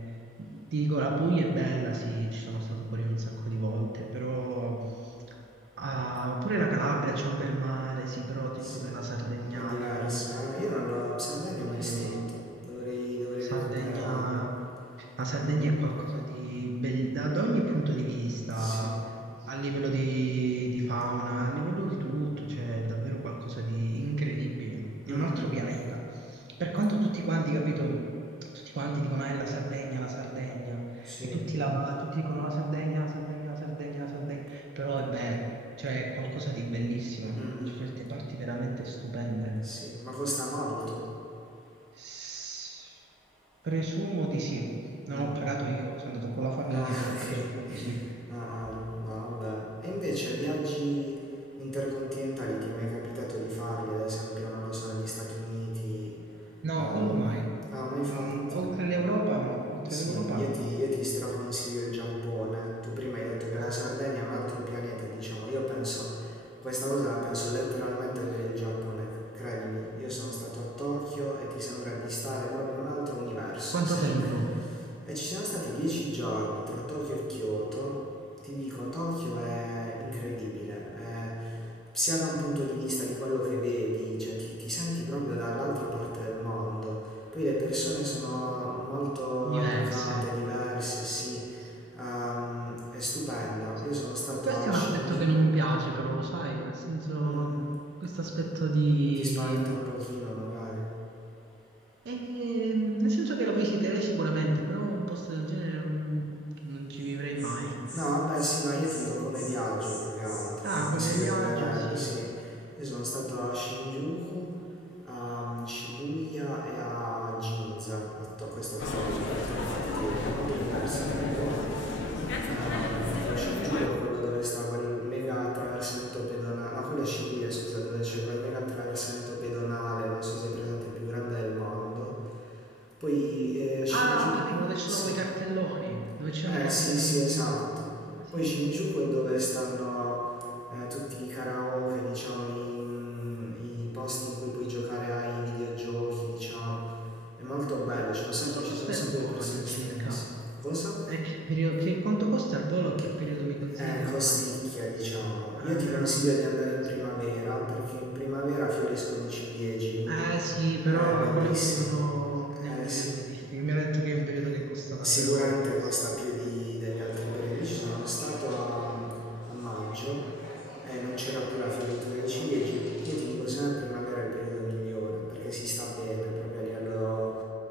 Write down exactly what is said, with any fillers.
Ti dico, la Puglia è bella, sì, ci sono stato pure un sacco di volte, però ah, pure la Calabria c'è un bel mare, sì, però tipo Sì, della Sardegna, magari sì, ma io non, secondo me non è mai e stato. Dovrei, dovrei recuperarlo. Sardegna, la Sardegna è qualcosa di bello da, da ogni punto di vista, Sì. a livello di, di fauna, a livello di tutto, c'è davvero qualcosa di incredibile, di un altro Mm. pianeta. Per quanto tutti quanti, capito, tutti quanti dicono è la Sardegna, la Sardegna, e Sì. tutti, la, tutti dicono la Sardegna, la Sardegna, la Sardegna, la Sardegna, però è vero, cioè è qualcosa di bellissimo, c'è Mm. certe parti veramente stupende. Sì, ma costa molto. S- Presumo di sì, non ho pagato io, sono andato con la Ah, famiglia, però ok. presumo di sì. Ah, no, vabbè. E invece viaggi intercontinentali ti è mai capitato di farli, ad esempio, non lo so, negli Stati Uniti? No, quello mai. ehm, Ah, mai Non- fatti? oltre l'Europa no, oltre Sì, l'Europa io ti, no. io ti straconsiglio il Giappone. Tu prima hai detto che la Sardegna è un altro pianeta, diciamo. Io penso, questa cosa la penso letteralmente per il Giappone, credimi. Io sono stato a Tokyo e ti sembra di stare proprio in un altro universo. Quanto Sei... tempo? E ci siamo stati dieci giorni tra Tokyo e Kyoto. Ti dico, Tokyo è incredibile, è- sia da un punto di vista di quello che vedi, cioè ti, ti senti proprio dall'altra parte del mondo. Poi le persone sono molto Diverse. educate, diverse, sì. Ehm, è stupenda. Io sono stato Questo è a un aspetto che non mi Shinjuku. piace, però lo sai, nel Mm, senso, questo aspetto ti spaventa un di... pochino magari. eh, nel senso che lo visiterei sicuramente, però un posto del genere non, non ci vivrei mai. No, vabbè, sì, ma io ti dico come viaggio più che altro, Ah, come come viaggio, sì. sicuramente, sì. Io sono stato a Shinjuku, a Shibuya e a Ginza, a To- questo è stato infatti molto diverso da Tokyo. Ehm, Shinjuku è quello dove sta quel mega attraversamento pedonale, ah, quello è Shibuya, scusa, dove c'è quel mega attraversamento pedonale, non so se è presente, il più grande del mondo. Poi eh, Ah, ok, Shinjuku, dove ci sono quei sì. cartelloni, dove c'è Eh sì, sì, un... esatto. Poi Sì. Shinjuku è dove stanno eh, tutti i karaoke, diciamo, i, i posti in cui puoi giocare ai videogiochi, diciamo. È molto bello, ci sono sempre, Quanto ci sono costa il sempre volo persone all'incirca? stesse. Cosa? E che periodo, che, quanto costa il volo? Che periodo mi consigli di Eh, andare? costicchia, diciamo. Io ti consiglio di andare in primavera, perché in primavera fioriscono i ciliegi, Eh quindi sì, è però quello è un bellissimo. periodo che è un Eh periodo sì. difficile. Mi ha detto che è un periodo che costa davvero Sicuramente tanto. costa più di- degli altri periodi. Ci sono stato a, a maggio e non c'era più la fioritura dei ciliegi. Io ti dico sempre primavera è il periodo migliore perché si sta bene proprio a livello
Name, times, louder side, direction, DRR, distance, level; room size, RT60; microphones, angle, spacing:
voice 1, 0.4-5.1 5.8-10.6 11.6-12.2 13.5-14.5 15.2-19.0 19.4-28.0 28.7-35.4 35.8-37.4 37.7-39.5 42.0-42.9 43.6-44.7 45.1-48.0 56.6-57.5 58.1-60.5 63.5-63.9 73.7-74.5 89.4-90.2 94.4-97.5 98.0-99.7 102.1-106.3 106.6-107.7 110.6-112.1 133.9-137.4 138.0-138.3 138.7-138.9 148.4-150.2 151.1-154.4 155.5-156.1 160.1-165.5, right 2 dB, 60° right, 1 dB, 0.4 m, -31 dB
voice 2, 8.6-9.0 9.5-12.2 12.6-14.3 15.3-15.9 18.6-19.1 25.1-25.7 31.1-31.5 37.3-37.8 39.6-41.0 45.1-45.5 46.6-47.9 48.3-51.1 51.6-56.1 56.7-57.2 57.7-58.7 59.9-66.1 66.6-69.1 69.4-74.4 75.1-78.0 78.4-81.3 81.9-87.0 87.3-91.4 91.9-95.3 97.2-97.6 99.2-100.9 107.9-112.3 112.8-114.5 115.1-121.7 122.4-132.1 133.0-134.4 134.8-135.2 136.4-137.9 138.3-140.2 140.7-146.8 147.4-150.2 150.6-151.0 153.8-160.3 160.9-162.0 162.6-163.1 165.0-169.1 169.5-170.2 170.8-177.3, equal, ahead, -7 dB, 0.7 m, -33 dB
Insect, 107.0-107.1 107.4-107.5 107.9-108.1 108.3-108.6 108.8-109.1 109.3-109.5 109.8-111.3, left 1 dB, 25° left, 1.0 m, -41 dB
sound 1, 118.8-123.9, left 2 dB, 70° left, 0.4 m, -32 dB
sound 2, 166.9-173.3, equal, 50° left, 1.2 m, -44 dB
4.7 x 2.5 x 4.4 m, 2.7 s
head